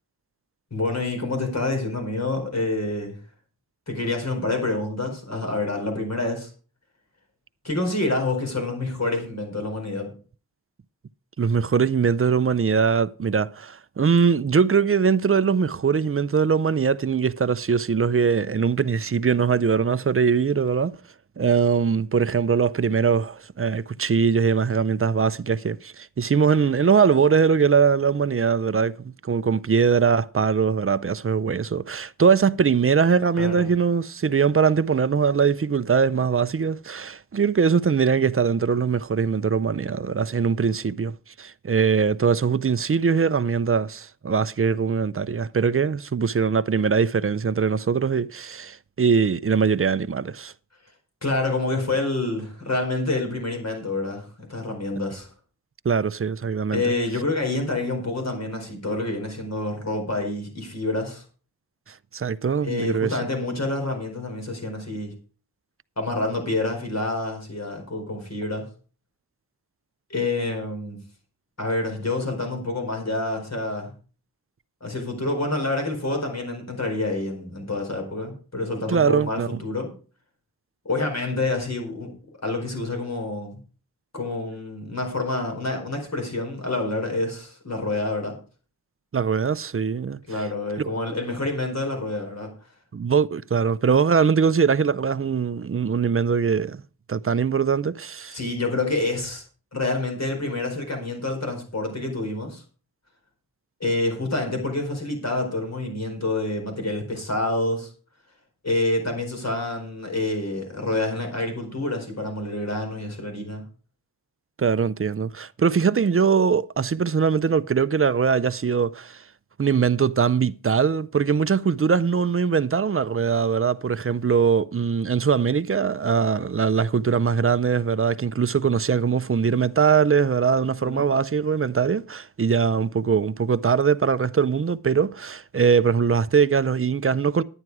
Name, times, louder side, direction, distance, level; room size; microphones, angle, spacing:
voice 1, 0.7-3.2 3.9-6.5 7.6-10.2 33.4-33.6 51.2-55.3 56.7-61.2 62.6-65.1 66.0-68.7 70.1-71.0 71.6-73.9 74.8-79.9 80.8-82.1 82.4-83.6 84.1-88.4 90.3-92.5 98.3-99.4 99.7-102.6 103.8-107.9 108.6-113.6 130.8-131.0, left 2 dB, 45° left, 4.5 m, -27 dB
voice 2, 11.4-21.0 21.4-50.5 55.8-56.8 61.9-63.2 78.9-79.6 89.1-90.4 90.8-90.9 92.9-96.8 97.1-98.4 114.6-119.2 119.6-137.4, right 6 dB, 35° right, 0.5 m, -21 dB
11.0 x 9.2 x 4.8 m
wide cardioid pair, 60°, 38 cm